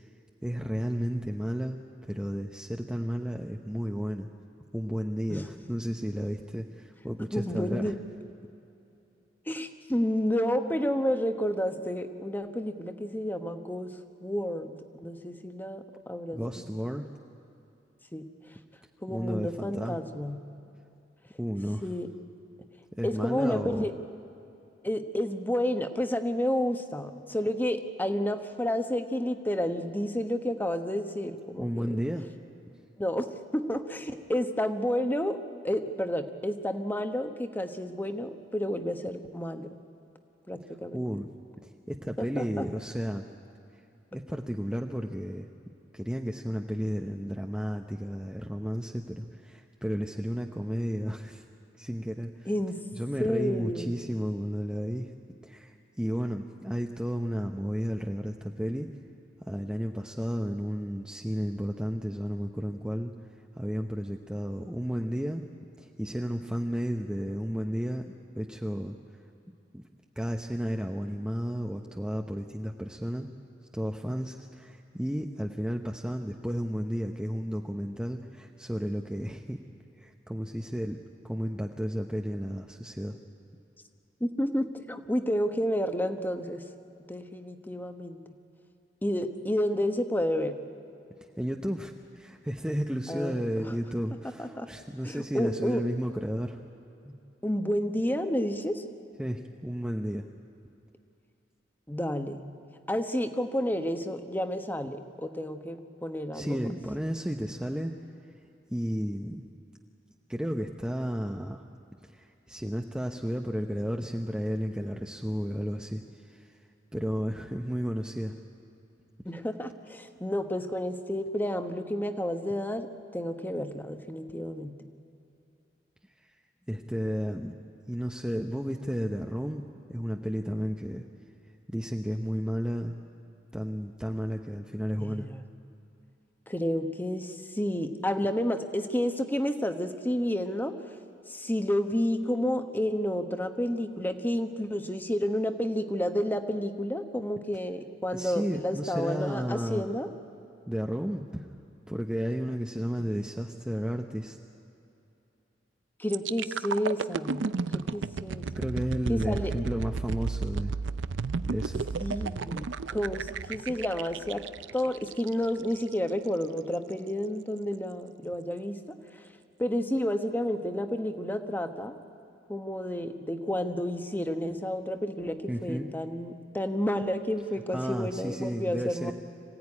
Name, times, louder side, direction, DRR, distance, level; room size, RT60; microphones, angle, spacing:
voice 1, 0.4-4.3 4.7-7.9 16.3-17.1 19.1-20.0 21.4-21.9 22.9-23.9 31.6-32.3 40.9-41.3 41.6-43.2 44.1-45.5 45.9-51.4 51.8-52.5 53.0-55.1 55.4-58.9 59.5-63.1 63.5-65.4 65.8-69.0 69.7-69.8 70.2-73.3 73.7-79.6 80.0-81.0 81.2-83.2 91.4-96.6 97.0-97.1 99.2-100.2 106.3-107.9 108.7-109.4 110.3-111.7 112.1-116.0 116.3-116.5 116.9-118.3 124.8-124.9 126.7-127.5 127.9-129.6 129.9-131.0 131.7-132.9 133.5-135.3 148.1-149.8 150.7-151.5 151.9-154.4 158.5-160.7 161.4-161.8 175.5-175.9 177.7-179.1, equal, 5° right, 3 dB, 0.8 m, -33 dB
voice 2, 7.3-8.0 9.5-13.9 14.2-16.6 18.1-18.2 19.0-20.4 21.8-22.1 23.0-23.9 24.8-31.9 33.0-33.3 33.5-35.4 35.6-39.7 40.5-41.0 42.2-42.6 52.5-52.8 53.2-53.9 84.2-86.6 87.1-88.2 89.0-90.6 93.1-93.7 94.4-94.7 95.0-95.8 97.4-98.8 101.9-102.4 102.9-106.7 119.2-122.9 123.1-124.8 135.0-135.4 136.5-140.7 141.3-150.1 156.0-158.5 159.1-159.5 162.0-164.4 164.7-169.0 169.6-172.0 172.5-179.1, equal, 10° left, 7 dB, 1.1 m, -30 dB
sound 1, 156.1-165.9 166.4-166.6, right 4 dB, 85° right, 0.5 m, -33 dB
25.5 x 16.0 x 9.7 m, 2.8 s
head